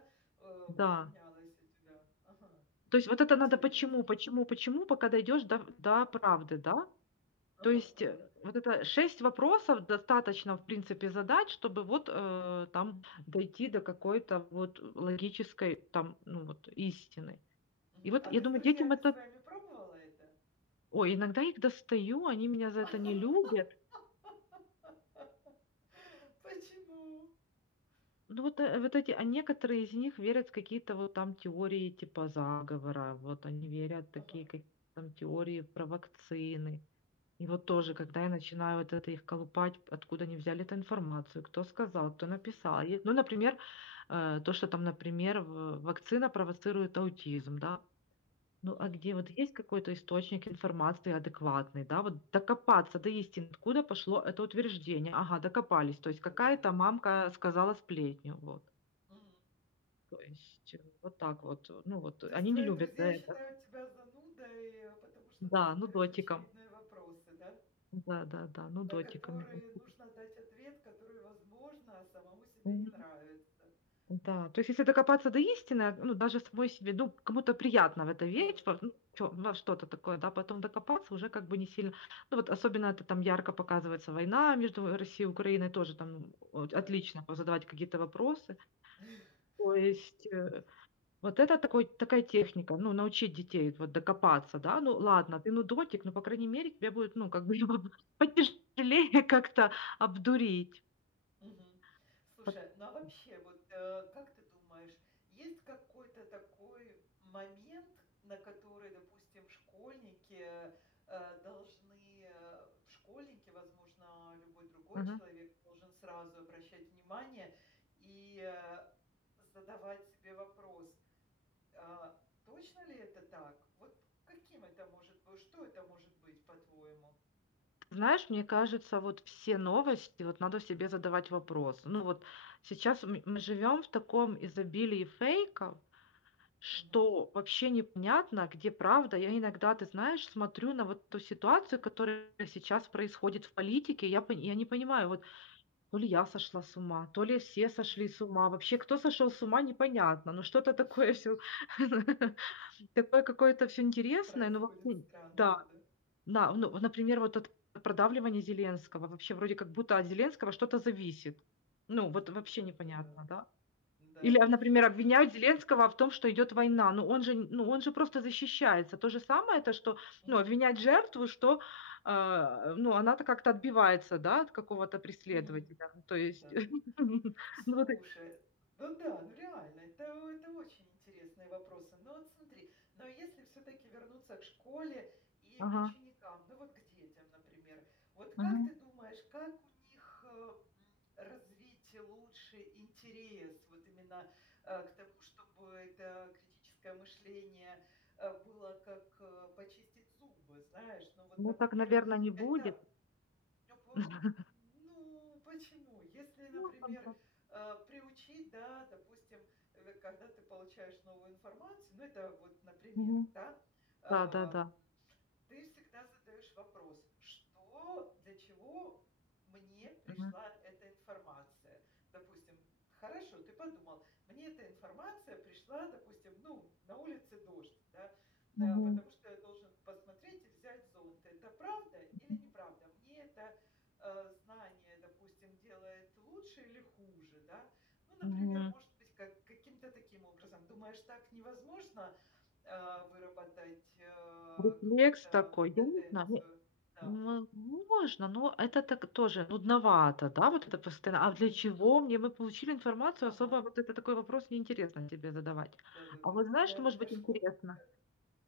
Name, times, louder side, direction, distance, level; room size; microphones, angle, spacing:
voice 1, 0.0-2.6 3.2-3.8 7.6-8.3 17.9-20.3 22.8-23.5 24.2-24.3 24.8-25.5 25.9-27.3 34.1-34.5 37.7-38.1 42.3-42.6 48.7-49.1 56.2-56.7 59.1-59.4 62.3-65.5 65.8-67.6 68.8-73.7 78.3-78.6 86.6-87.0 89.0-89.8 95.0-95.3 101.4-107.9 108.2-118.9 119.4-120.0 120.2-120.9 121.7-122.1 122.5-123.9 124.3-127.1 136.7-137.1 147.9-148.0 150.9-151.0 154.3-155.8 156.6-156.9 162.2-163.2 164.0-164.4 165.0-165.5 170.2-170.6 175.3-175.7 176.4-176.7 177.5-178.4 178.8-195.3 195.5-201.9 202.6-202.7 203.7-204.0 204.5-209.4 209.7-213.5 213.8-215.1 215.5-218.9 219.4-222.0 222.2-222.6 222.9-244.8 245.2-245.5 245.8-246.1 246.4-246.6 246.9-247.2 251.3-251.7 253.2-253.6 255.8-257.4 257.8-257.9, equal, 5° left, 7.6 m, -54 dB
voice 2, 0.8-1.1 2.9-6.9 7.6-17.4 18.0-19.1 20.9-23.6 28.3-34.5 35.0-36.0 36.3-36.8 37.4-47.8 48.6-58.6 60.1-60.4 61.0-63.2 65.4-66.5 67.9-69.0 69.3-69.4 72.7-72.9 74.1-78.9 79.2-88.4 89.6-90.0 90.2-90.6 91.2-97.9 98.2-100.7 115.0-115.2 127.9-135.7 136.6-145.5 145.9-152.7 153.0-155.0 155.4-155.6 156.3-157.5 157.8-161.3 161.9-163.4 164.2-175.6 176.1-178.0 185.6-185.9 188.4-188.7 201.4-202.6 204.0-204.3 206.5-207.0 213.0-213.3 214.1-214.7 220.2-220.3 228.6-229.0 232.3-232.4 238.2-238.7 244.6-246.4 247.0-255.7 256.2-257.7, left 5 dB, 90° left, 0.6 m, -33 dB
14.5 x 6.6 x 6.7 m
head